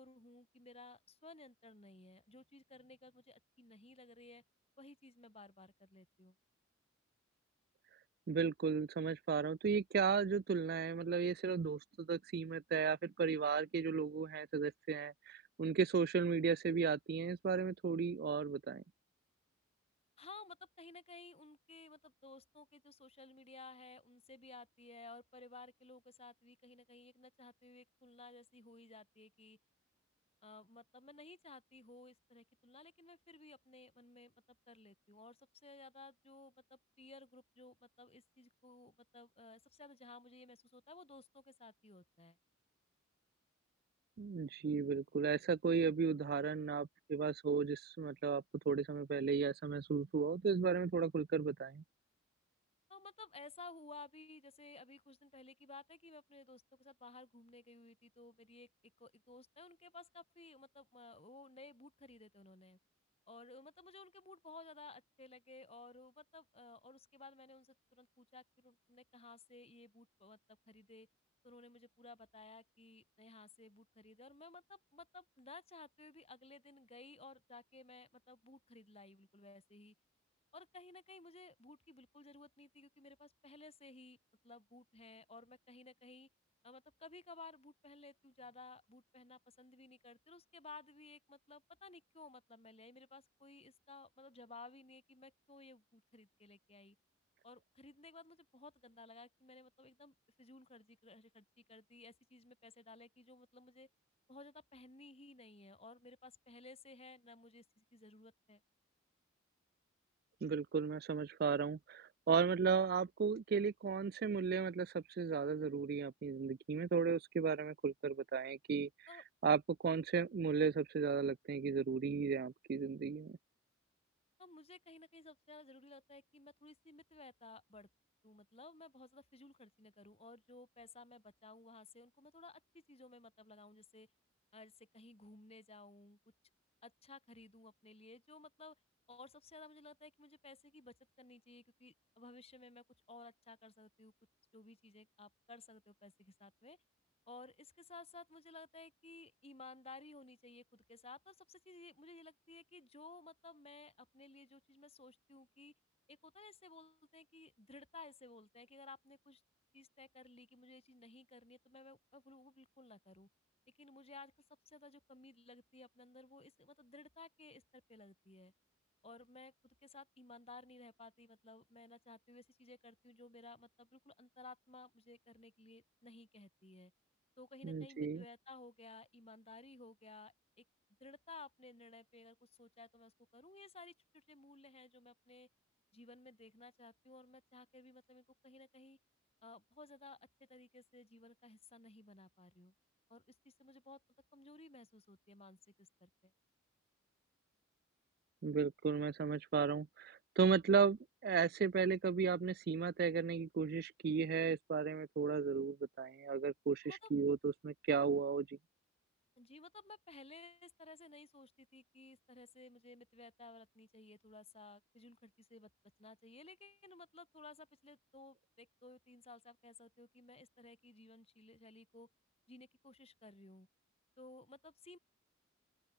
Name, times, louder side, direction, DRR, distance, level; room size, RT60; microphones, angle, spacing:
voice 1, 0.0-4.4 4.8-6.4 20.2-29.6 30.4-34.3 34.7-42.4 52.9-58.7 59.0-62.8 63.3-70.4 70.7-71.1 71.4-79.9 80.5-84.2 84.4-86.3 86.6-97.0 97.4-103.9 104.3-108.6 119.1-119.2 124.4-127.9 128.2-134.1 134.5-136.2 136.8-138.7 139.1-144.1 144.5-146.8 147.3-155.7 156.1-159.4 159.7-163.3 163.8-164.3 164.7-168.5 169.0-176.9 177.4-180.6 181.0-185.5 185.9-189.0 189.4-192.7 193.1-194.0 194.3-196.3 206.8-207.1 209.4-215.7 216.0-222.1 222.5-223.7 224.2-225.0, left 3 dB, 30° left, 2.8 m, -57 dB
voice 2, 8.3-18.8 44.2-51.8 110.4-118.9 119.4-123.4 177.6-178.2 198.4-201.0 201.2-208.6, right 5 dB, 50° right, 0.3 m, -34 dB
open air
head